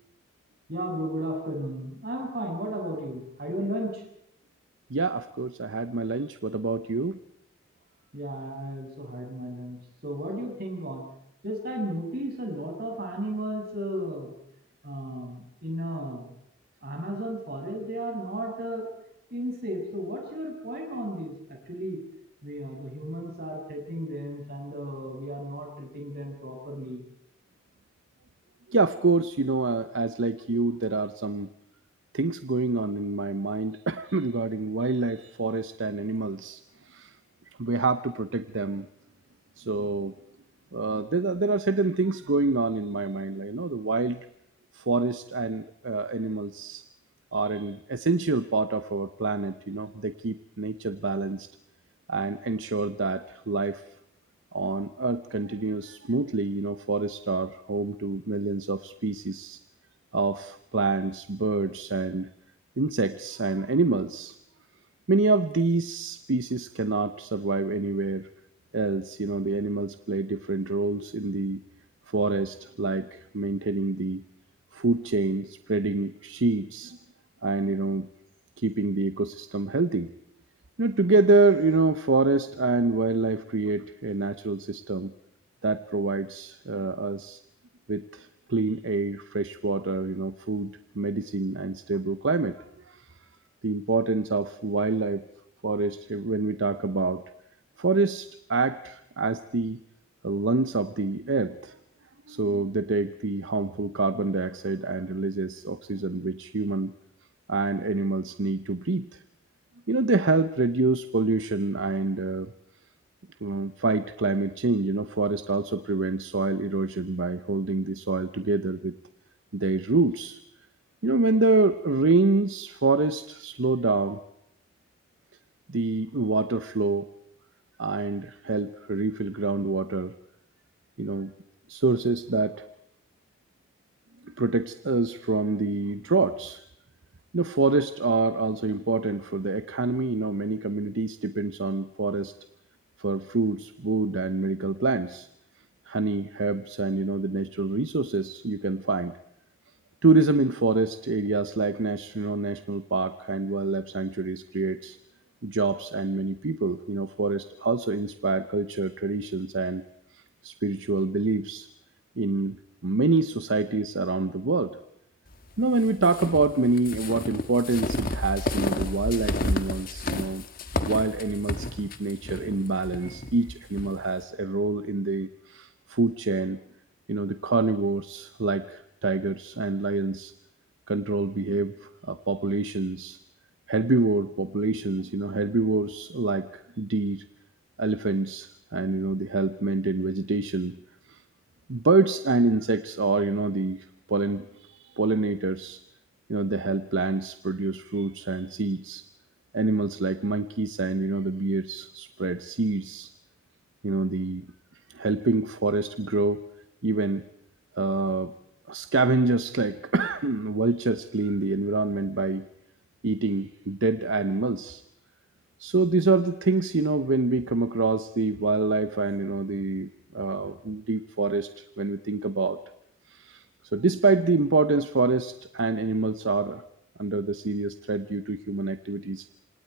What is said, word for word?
Yeah, bro, good afternoon. I'm fine. What about you? Had your lunch? Yeah, of course, I had my lunch. What about you? Yeah, I also had my lunch. So, what do you think on? Just I notice a lot of animals uh, um in uh, Amazon forest. They are not uh, in safe. So, what's your point on this? Actually, we are the humans are threatening them, and uh, we are not treating them properly. Yeah, of course, you know, uh, as like you, there are some things going on in my mind regarding wildlife, forest, and animals. We have to protect them. So uh, there, are, there are certain things going on in my mind, like, you know, the wild forest and uh, animals are an essential part of our planet. You know, they keep nature balanced and ensure that life on earth continues smoothly. You know, forests are home to millions of species of plants, birds, and insects and animals. Many of these species cannot survive anywhere else. You know, the animals play different roles in the forest, like maintaining the food chain, spreading seeds, and, you know, keeping the ecosystem healthy. You know, together, you know, forest and wildlife create a natural system that provides uh, us with clean air, fresh water, you know, food, medicine, and stable climate. The importance of wildlife forest, when we talk about forests act as the lungs of the earth. So they take the harmful carbon dioxide and releases oxygen, which human and animals need to breathe. You know, they help reduce pollution and uh, um, fight climate change. You know, forest also prevents soil erosion by holding the soil together with their roots. You know, when the rains forest slow down the water flow and help refill groundwater, you know, sources that protects us from the droughts. You know, forests are also important for the economy. You know, many communities depends on forest for fruits, wood, and medical plants, honey, herbs, and, you know, the natural resources you can find. Tourism in forest areas like national national park and wildlife sanctuaries creates jobs and many people. You know, forests also inspire culture, traditions, and spiritual beliefs in many societies around the world. You know, when we talk about many, what importance it has, you know, the wildlife animals, you know, wild animals keep nature in balance. Each animal has a role in the food chain. You know, the carnivores like tigers and lions control behave uh, populations. Herbivore populations, you know, herbivores like deer, elephants, and, you know, they help maintain vegetation. Birds and insects are, you know, the pollen pollinators. You know, they help plants produce fruits and seeds. Animals like monkeys and, you know, the bears spread seeds, you know, the helping forest grow. Even uh, scavengers like vultures clean the environment by eating dead animals. So these are the things, you know, when we come across the wildlife and, you know, the uh, deep forest, when we think about. So despite the importance, forest and animals are under the serious threat due to human activities.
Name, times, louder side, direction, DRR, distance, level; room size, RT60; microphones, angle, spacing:
voice 1, 0.7-4.0 8.1-11.1 11.4-14.3 14.8-16.3 16.8-18.9 19.3-22.0 22.4-27.0, equal, 50° right, 2 dB, 7.1 m, -34 dB
voice 2, 4.9-7.2 28.7-31.5 32.1-37.1 37.6-38.9 39.6-40.1 40.7-44.3 44.7-46.8 47.3-51.5 52.1-53.8 54.5-59.6 60.1-62.3 62.8-64.4 65.1-68.3 68.7-71.6 72.1-74.2 74.7-77.0 77.4-78.1 78.6-80.1 80.8-85.1 85.6-87.4 87.9-92.6 92.9-93.0 93.6-95.2 95.6-97.2 97.8-99.8 100.2-101.8 102.3-106.9 107.5-109.2 109.9-112.5 113.4-118.9 119.5-120.4 121.0-124.2 125.7-127.1 127.8-130.1 131.0-131.3 131.7-132.6 134.2-136.6 137.3-142.3 143.0-145.3 145.9-149.1 150.0-155.0 155.4-159.8 160.1-161.7 162.2-164.8 165.6-170.4 170.8-176.6 177.1-180.3 180.9-183.2 183.7-187.2 187.8-190.8 191.1-191.2 191.7-195.8 196.3-199.0 199.5-203.1 203.8-204.5 204.9-206.4 206.8-207.2 207.7-208.3 208.7-212.5 213.0-214.8 215.6-222.6 223.1-223.4 223.7-226.6 227.0-229.3, right 3 dB, 70° right, 12 dB, 0.9 m, -26 dB
sound 1, 166.0-173.9, left 2 dB, 45° left, 1.5 m, -31 dB
27.5 x 27.0 x 4.6 m, 0.75 s
head